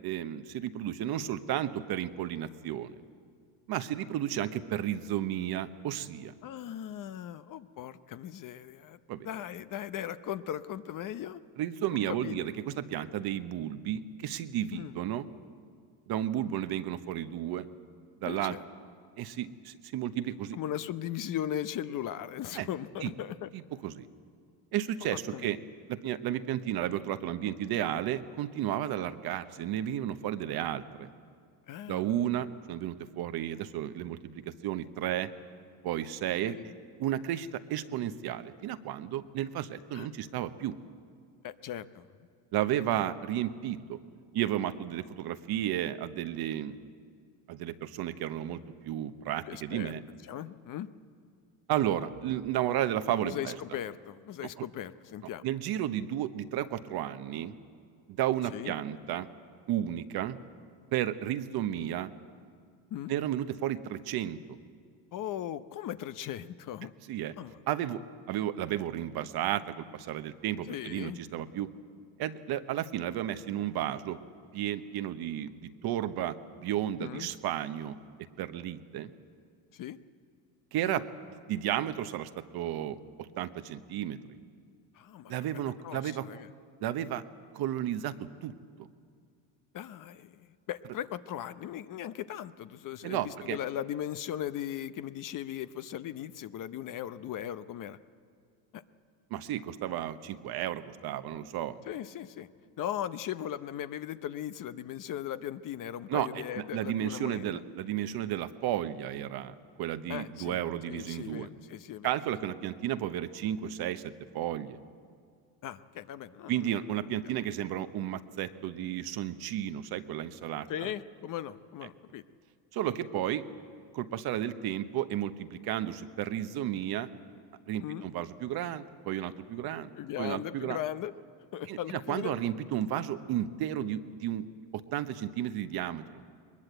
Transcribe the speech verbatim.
ehm, si riproduce non soltanto per impollinazione, ma si riproduce anche per rizomia, ossia Ah, oh porca miseria. vabbè, Dai, dai, dai, racconta, racconta meglio. Non ho rizomia vuol dire capito. che questa pianta ha dei bulbi che si Mh, dividono, da un bulbo ne vengono fuori due, eh certo. dall'al e si si si moltiplica così. Come una suddivisione cellulare Eh, insomma. tipo, tipo così. È Ho successo capito. che la mia la mia piantina l'avevo trovato l'ambiente ideale, continuava ad allargarsi, ne venivano fuori delle altre. Da Ah, una sono venute fuori adesso le moltiplicazioni tre, poi sei, e una crescita esponenziale, fino a quando nel vasetto non ci stava più. eh certo. L'aveva riempito. Io avevo mandato delle fotografie a delle a delle persone che erano molto più Più pratiche di esperta me. diciamo, mh? Allora, l la morale della favola è Cosa hai questa. scoperto? Cosa hai No, scoperto? no, Sentiamo. nel giro di due di tre, quattro anni, da una Sì? pianta unica, per rizomia, Mh? ne erano venute fuori trecento. Oh, come trecento? Sì, eh. Ah, Avevo avevo l'avevo rinvasata col passare del tempo, perché lì non ci sì? stava più, e ad l alla fine l'aveva messa in un vaso pie pieno di di torba bionda di Mh? sfagno e perlite, Sì? che era di diametro sarà stato ottanta centimetri. Ah, ma bella L'avevano grossa, l'aveva raga. l'aveva colonizzato tutto. Dai. Beh, tre, quattro anni, mi neanche tanto, tu s Eh se no, visto che la perché la dimensione di che mi dicevi che fosse all'inizio, quella di un euro €, due euro €, com'era? Eh. ma sì, costava cinque euro €, costava, non lo so. Sì, sì, sì. No, dicevo la mi avevi detto all'inizio la dimensione della piantina era un paio No, di e e la la de una dimensione moneta. del la dimensione della foglia era quella Eh, di due sì, euro € sì, diviso in sì, è vero. Sì, sì, due. è vero. Calcola che una piantina può avere cinque, sei, sette foglie. Ah, okay, va bene. No, no, Quindi una ho piantina che capito. sembra un mazzetto di soncino, sai quella insalata? Sì, come no, come no, ho Ecco. capito. Solo che poi, col passare del tempo e moltiplicandosi per rizomia, ha riempito Mh? un vaso più grande, poi un altro più grande, Più poi un altro grande, più più grande, grande, fino fino a quando ha riempito un vaso intero di di un ottanta centimetri di diametro.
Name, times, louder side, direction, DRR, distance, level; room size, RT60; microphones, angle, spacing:
voice 1, 0.0-2.9 3.7-6.3 9.1-9.3 11.6-15.3 16.1-17.7 18.2-18.6 19.2-20.6 22.5-22.7 23.0-23.1 23.5-24.1 24.7-25.6 25.9-31.1 31.9-35.3 35.8-36.6 37.0-40.8 42.5-44.0 44.3-46.8 47.5-50.0 51.7-53.5 54.6-54.7 55.4-57.5 58.1-59.3 59.7-60.4 60.9-62.1 63.1-64.6 67.1-67.3 67.7-68.0 68.3-71.7 72.2-74.2 74.5-78.0 78.4-79.1 80.7-83.0 83.4-84.2 85.3-86.3 86.8-87.2 87.5-88.5 88.8-88.9 93.0-93.6 99.3-101.8 106.1-111.5 112.0-114.8 116.5-120.9 122.7-123.5 123.9-127.1 127.7-129.9 130.2-130.8 131.7-134.5 134.7-136.0, right 11 dB, 55° right, 11 dB, 1.1 m, -33 dB
voice 2, 6.4-9.0 9.2-11.4 12.1-12.4 14.7-15.0 18.3-18.6 20.5-23.5 25.0-25.5 31.7-32.1 36.5-36.8 39.9-40.1 41.4-42.1 49.5-49.9 50.3-50.9 53.2-55.4 58.5-58.7 62.9-63.1 65.1-66.9 67.4-67.6 70.7-71.2 77.0-77.3 79.7-80.0 84.9-86.5 89.7-98.0 98.7-98.8 101.9-102.5 102.8-107.6 110.1-110.6 110.9-112.1 115.6-117.1 120.7-122.2 127.8-128.1 130.0-131.1 131.5-132.4, left 11 dB, 45° left, 12 dB, 0.8 m, -38 dB
21.0 x 20.5 x 8.0 m, 2.1 s
supercardioid pair, 100°, 44 cm